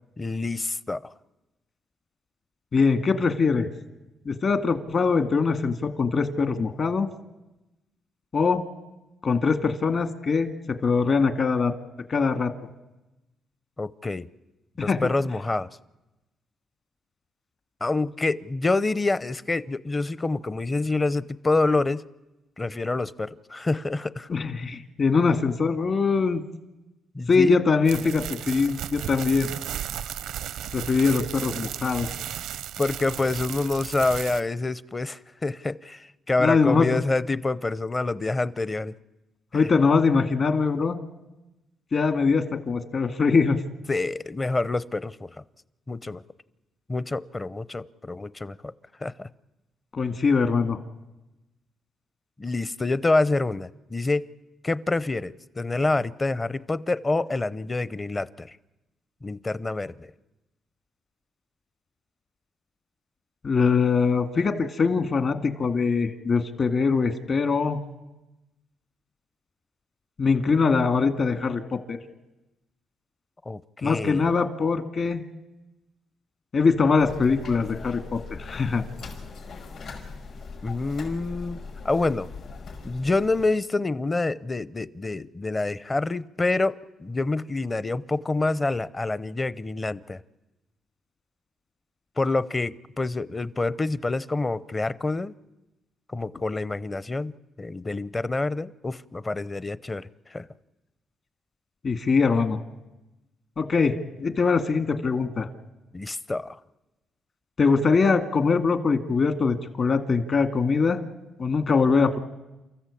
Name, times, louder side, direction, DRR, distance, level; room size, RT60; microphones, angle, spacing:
voice 1, 0.2-1.1 13.8-14.3 14.8-15.7 17.8-22.0 22.6-24.3 27.1-27.6 32.8-38.9 39.5-39.7 43.9-45.4 45.9-46.2 46.9-48.7 49.0-49.3 52.4-54.3 54.6-58.6 59.2-60.1 73.5-74.3 80.6-81.6 81.8-82.3 82.8-90.2 92.2-95.3 96.1-97.3 97.6-100.5 105.9-106.6, left 3 dB, 20° left, 18 dB, 0.7 m, -27 dB
voice 2, 2.7-3.7 4.3-7.1 8.3-8.6 9.2-11.7 12.1-12.5 14.8-15.0 24.3-26.4 27.3-29.5 30.7-32.1 36.4-37.0 39.5-41.0 41.9-43.6 49.9-50.8 63.4-67.8 70.2-72.0 73.8-75.2 76.5-78.8 101.8-102.6 103.6-105.5 107.6-111.0 111.4-112.2, left 4 dB, 50° left, 9 dB, 2.1 m, -22 dB
sound 1, 27.9-34.4, right 10 dB, 90° right, 0.7 m, -35 dB
sound 2, 77.0-83.5, left 4 dB, 70° left, 5.6 m, -40 dB
29.5 x 14.0 x 8.5 m, 1.0 s
cardioid pair, 100°, 0 cm